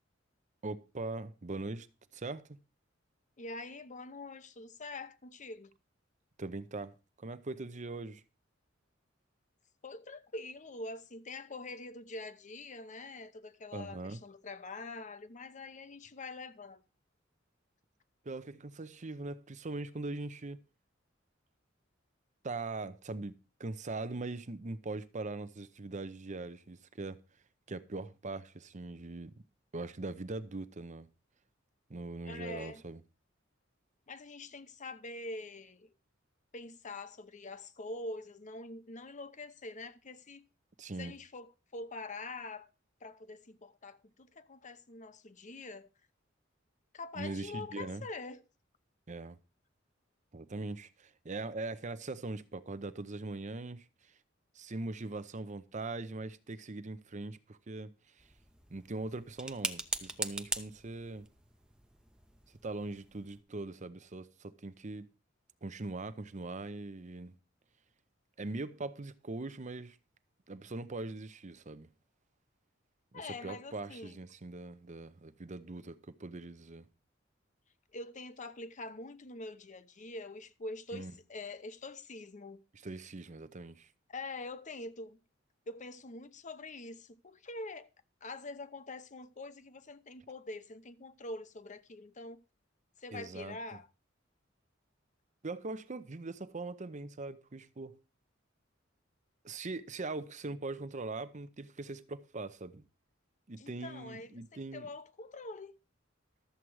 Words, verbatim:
Opa, boa noite, tudo certo? E aí, boa noite, tudo certo contigo? Também tá. Como é que foi teu dia hoje? Foi tranquilo, assim, tem a correria do dia a dia, né? Toda aquela questão Aham. do trabalho, mas aí a gente vai levando. Pior que é cansativo, né? Principalmente quando a gente tá, sabe, cansado, mas não pode parar nossas atividades diárias. Isso que é, que é a pior parte, assim, de, eu acho que da vida adulta, no, no, no geral, É, sabe? mas a gente tem que saber pensar sobre as coisas, não, não enlouquecer, né? Porque se, se a gente Sim, for, for parar para poder se importar com tudo que acontece no nosso dia, não capaz de existe dia, né? enlouquecer. É, exatamente. É, é aquela sensação de, tipo, acordar todas as manhãs, sem motivação, vontade, mas ter que seguir em frente, porque não tem outra opção, não. Principalmente quando você, você tá longe de tudo e de todo, sabe? Só, só tem que continuar, continuar e... É meio papo de coach, mas a pessoa não pode desistir, sabe? Essa é a É, mas pior parte, assim, assim, assim, da, da, da vida adulta que eu poderia dizer. eu tento aplicar muito no meu dia a dia o, es- o estoici- Hum, é, estoicismo. estoicismo, exatamente. É, eu tento, eu penso muito sobre isso, porque às vezes acontece uma coisa que você não tem poder, você não tem controle sobre aquilo, então você vai Exato. pirar. Pior que eu acho que eu vivo dessa forma também, sabe? Porque, tipo, se, se é algo que você não pode controlar, não tem por que você se preocupar, sabe? E Então, tem, aí e você tem que ter o tem autocontrole.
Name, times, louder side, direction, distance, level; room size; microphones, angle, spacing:
voice 1, 0.6-1.9 2.1-2.4 6.4-8.2 13.7-14.2 18.2-20.6 22.4-27.2 27.7-29.3 29.7-31.1 31.9-33.0 40.8-41.1 47.2-48.0 49.1-49.4 50.3-54.1 54.5-58.3 58.7-61.3 62.6-65.1 65.6-67.3 68.4-70.0 70.5-71.9 73.1-76.8 80.9-81.1 82.8-83.9 93.1-93.6 95.4-98.0 99.4-102.8 103.5-104.9, right 2 dB, 40° right, 0.7 m, -41 dB
voice 2, 3.4-5.7 9.8-16.8 32.2-32.8 34.1-35.9 36.5-40.4 41.0-42.7 43.0-45.9 46.9-48.4 73.1-74.2 77.9-82.6 84.1-85.2 85.7-87.9 88.2-92.4 93.0-93.9 103.6-105.8, left 2 dB, 40° left, 0.8 m, -45 dB
sound 1, 58.2-63.4, right 2 dB, 5° right, 0.7 m, -42 dB
13.0 x 7.5 x 4.7 m
head